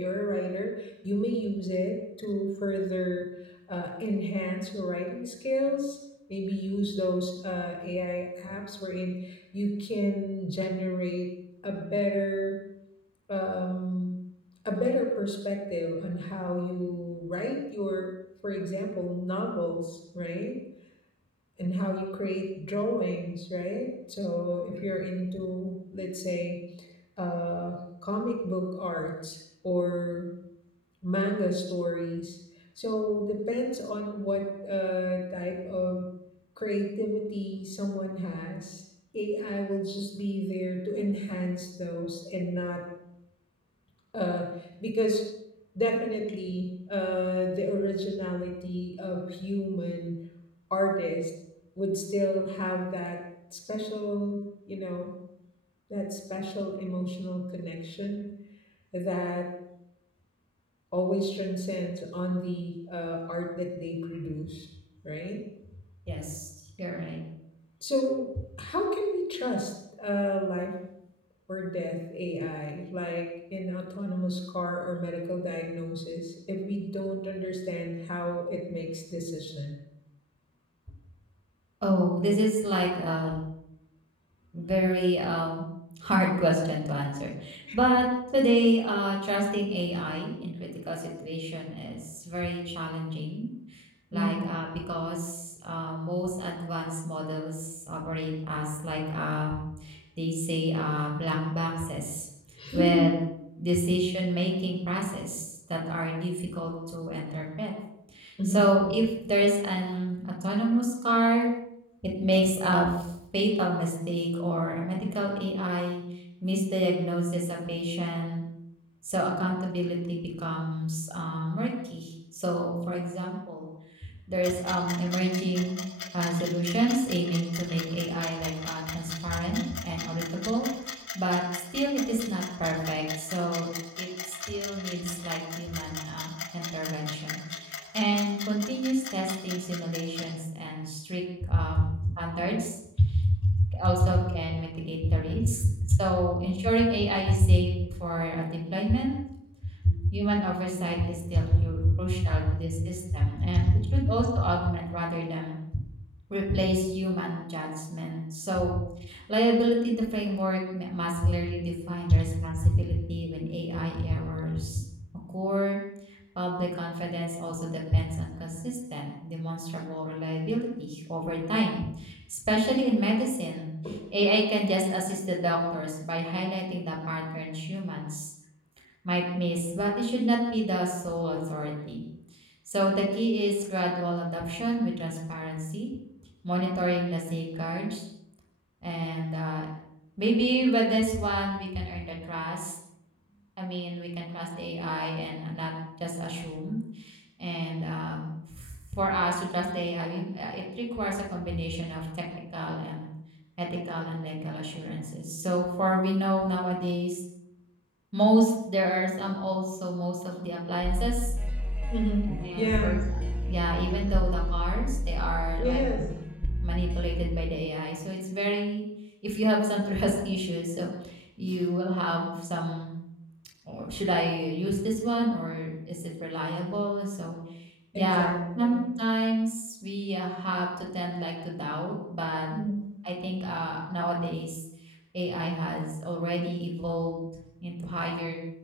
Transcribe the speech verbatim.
you're a writer, you may use it to further uh, enhance your writing skills. Maybe use those uh, A I apps wherein you can generate a better um, a better perspective on how you write your, for example, novels, right? And how you create drawings, right? So if you're into, let's say, uh, comic book arts or manga stories, so depends on what uh, type of creativity someone has. A I will just be there to enhance those and not uh, because definitely uh, the originality of human artists would still have that special, you know, that special emotional connection that always transcends on the uh, art that they produce, right? Yes, you're right. So, how can we trust uh, life or death A I, like in autonomous car or medical diagnosis, if we don't understand how it makes decision? Oh, this is like a very um, hard question to answer. But today, uh, trusting A I in critical situation is very challenging. Like uh, Mm-hmm. because uh, most advanced models operate as like um, they say uh, black boxes with decision making process that are difficult to interpret. So Mm-hmm. if there's an autonomous car, it makes a fatal mistake or a medical A I misdiagnoses a patient. So accountability becomes uh, murky. So for example, there's um emerging uh, solutions aiming to make A I like uh, transparent and auditable, but still it is not perfect. So it still needs like human uh, intervention and continuous testing simulations and strict um, standards also can mitigate the risk. So ensuring A I is safe for uh, deployment, human oversight is still cru- crucial to this system, and it should also augment rather than replace human judgment. So liability the framework m- must clearly define the responsibility when A I errors occur. Public confidence also depends on consistent, demonstrable reliability over time. Especially in medicine, A I can just assist the doctors by highlighting the patterns humans might miss, but it should not be the sole authority. So the key is gradual adoption with transparency, monitoring the safeguards, and uh, maybe with this one we can earn the trust. I mean, we can trust A I and not just assume. And um, for us to trust the A I, we- uh, it requires a combination of technical and ethical and legal assurances. So for we know nowadays, most there are some also most of the appliances Mm-hmm. and for Yeah. yeah, even though the cars they are like Yes. manipulated by the A I. So it's very if you have some trust issues, so you will have some or should I use this one or is it reliable? So yeah, Exactly. sometimes we uh, have to tend like to doubt, but Mhm. I think uh nowadays A I has already evolved into higher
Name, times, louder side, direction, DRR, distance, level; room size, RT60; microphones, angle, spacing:
voice 1, 0.0-6.0 6.3-11.3 11.6-12.6 13.3-14.2 14.6-18.1 18.4-20.6 21.6-26.9 27.2-27.8 28.0-29.4 29.6-30.3 31.0-36.0 36.6-38.8 39.1-42.8 44.1-45.3 45.7-50.2 50.7-51.3 51.8-53.2 53.5-55.1 55.9-58.3 58.9-59.5 60.9-64.7 65.0-65.4 67.8-68.3 68.6-70.8 71.5-79.8 87.6-87.8 94.1-94.4 102.6-103.1 108.4-108.9 141.4-141.9 143.0-143.7 145.0-145.2 145.9-146.0 147.4-147.6 149.6-150.1 151.3-151.9 152.3-152.4 153.2-154.0 161.2-161.3 162.1-162.2 162.6-162.8 167.9-168.0 173.8-174.0 211.9-213.1 215.5-216.1 221.5-221.6 227.9-228.8 232.5-232.8, equal, 25° left, 4 dB, 4.6 m, -30 dB
voice 2, 66.1-66.5 66.8-67.2 81.8-83.4 84.5-85.6 86.0-88.1 88.3-97.5 97.9-99.6 99.8-102.3 102.7-103.1 103.6-105.4 105.7-107.7 108.1-111.5 112.2-113.1 113.3-118.4 119.1-123.7 124.0-125.8 126.1-131.4 131.7-133.7 134.0-134.1 134.5-141.2 141.5-141.9 142.2-142.7 143.7-145.6 146.0-147.7 148.0-149.1 150.1-153.7 153.9-155.6 156.3-158.7 159.1-164.8 165.3-165.8 166.1-178.3 179.0-182.0 182.4-185.9 186.4-188.1 188.8-189.7 190.2-192.7 193.6-195.7 196.0-198.3 198.6-198.7 198.9-202.2 202.5-203.1 203.6-207.2 208.1-211.2 212.3-213.0 213.4-215.8 216.6-218.8 219.2-222.9 223.6-227.7 227.9-229.5 229.8-232.5 233.0-234.5 234.8-237.3 237.6-238.4, right 1 dB, 25° right, 3 dB, 7.1 m, -29 dB
sound 1, 124.4-140.3, left 7 dB, 55° left, 7.0 m, -37 dB
sound 2, 210.8-217.5, equal, 5° right, 1.0 m, -29 dB
21.5 x 20.5 x 6.8 m, 0.77 s
head